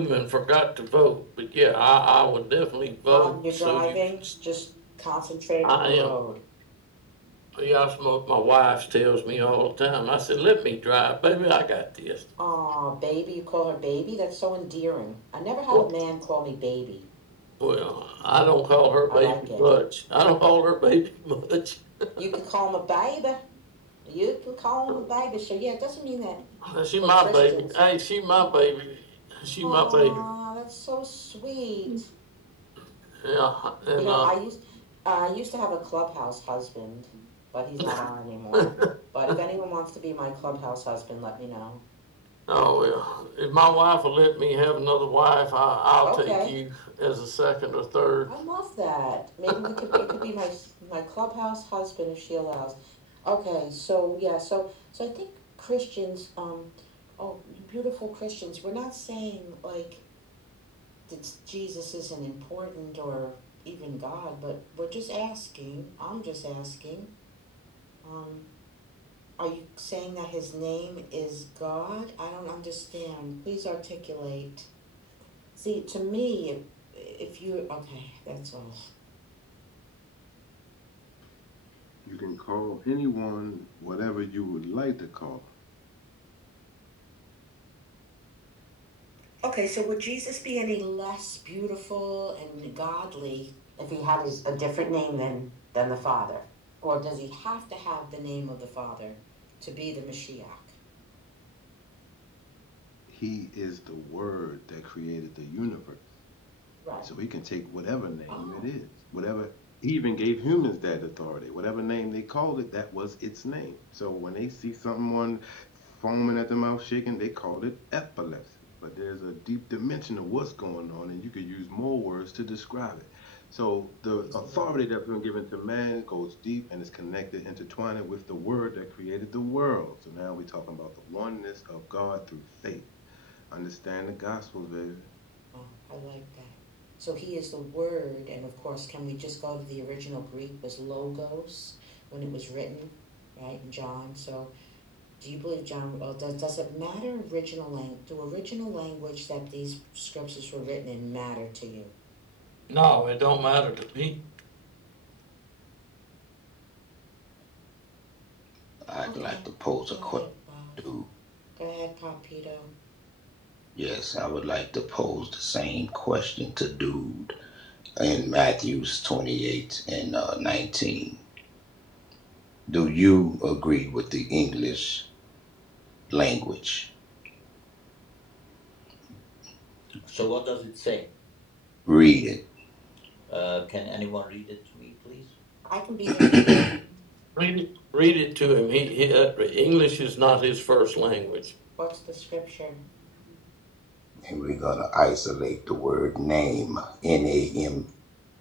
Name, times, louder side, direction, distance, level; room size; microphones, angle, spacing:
voice 1, 0.0-3.3 3.6-3.8 5.6-6.1 7.5-12.2 15.7-15.8 17.6-21.7 24.9-25.0 26.6-28.9 29.3-30.1 31.9-32.0 32.8-32.9 33.2-34.3 37.9-38.1 38.5-38.9 39.3-39.4 40.4-40.6 42.5-46.6 47.0-48.3 152.7-154.1 187.4-187.7 187.9-191.5, right 3 dB, 75° right, 1.1 m, -21 dB
voice 2, 3.1-4.7 5.0-6.4 12.4-17.0 19.1-19.6 22.2-23.4 24.0-26.4 27.0-27.7 28.4-28.6 29.4-32.1 34.0-34.6 35.0-37.1 37.5-38.7 39.1-41.8 46.0-46.6 48.3-53.0 53.2-55.3 55.6-56.7 57.2-60.0 61.1-63.4 63.7-67.1 68.0-68.4 69.4-74.7 75.6-76.6 76.9-78.9 89.4-93.5 93.8-96.4 96.8-99.2 99.6-100.6 106.8-107.1 108.3-108.7 124.2-124.8 135.5-136.6 137.0-142.9 143.4-144.7 145.2-151.9 159.0-159.4 159.9-160.8 161.6-162.7 185.6-186.7 191.8-192.8, right 2 dB, 30° right, 2.0 m, -32 dB
voice 3, 82.1-85.4 103.1-105.9 107.0-108.9 109.1-109.5 109.8-118.4 118.8-132.8 133.5-135.0, left 3 dB, 70° left, 0.8 m, -32 dB
voice 4, 158.9-160.2 160.8-161.0 163.8-167.7 168.0-171.1 172.7-175.0 176.1-176.9 181.9-182.4 186.2-186.8 194.2-197.9, equal, ahead, 0.7 m, -25 dB
voice 5, 180.0-181.0 183.3-185.3, left 1 dB, 30° left, 2.0 m, -32 dB
11.5 x 5.1 x 2.4 m
head